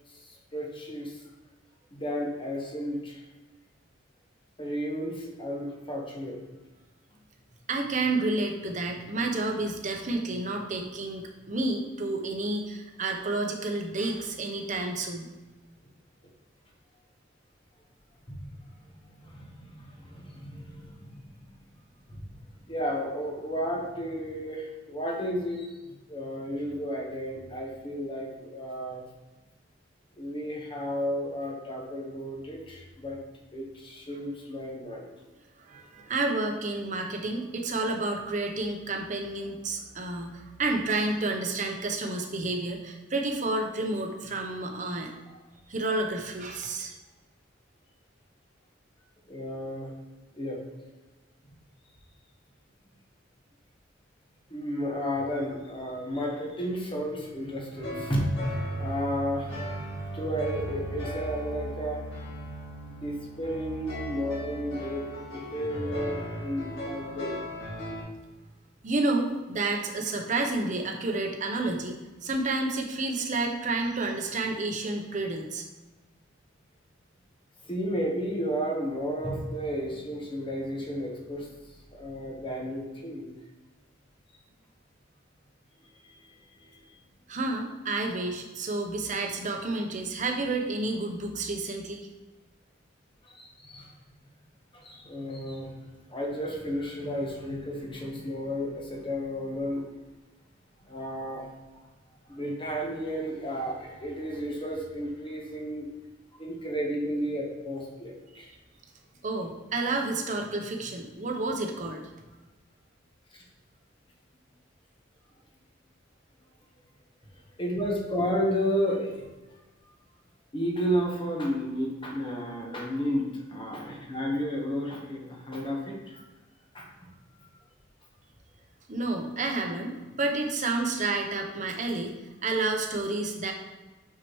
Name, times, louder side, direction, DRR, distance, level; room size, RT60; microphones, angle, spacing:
voice 1, 0.1-1.1 1.9-3.2 4.6-6.4 18.3-18.5 19.0-21.2 22.1-22.3 22.7-29.0 30.2-33.2 33.5-35.1 45.3-45.4 49.3-49.9 50.3-50.6 54.5-62.0 63.0-67.4 77.6-83.3 86.0-86.9 93.2-93.9 94.7-95.7 96.1-99.8 100.8-101.5 102.3-105.9 106.4-108.5 113.3-113.4 117.6-119.3 120.5-126.2 126.7-126.9, equal, 25° left, -1 dB, 1.3 m, -33 dB
voice 2, 7.7-15.3 35.6-45.1 45.7-46.9 68.8-75.6 87.3-92.1 108.3-108.4 109.2-112.1 128.9-133.5, right 2 dB, 40° right, 2 dB, 0.9 m, -30 dB
sound 1, 57.7-68.0, equal, 80° left, 2.1 m, -37 dB
6.0 x 5.8 x 3.2 m, 1.2 s
head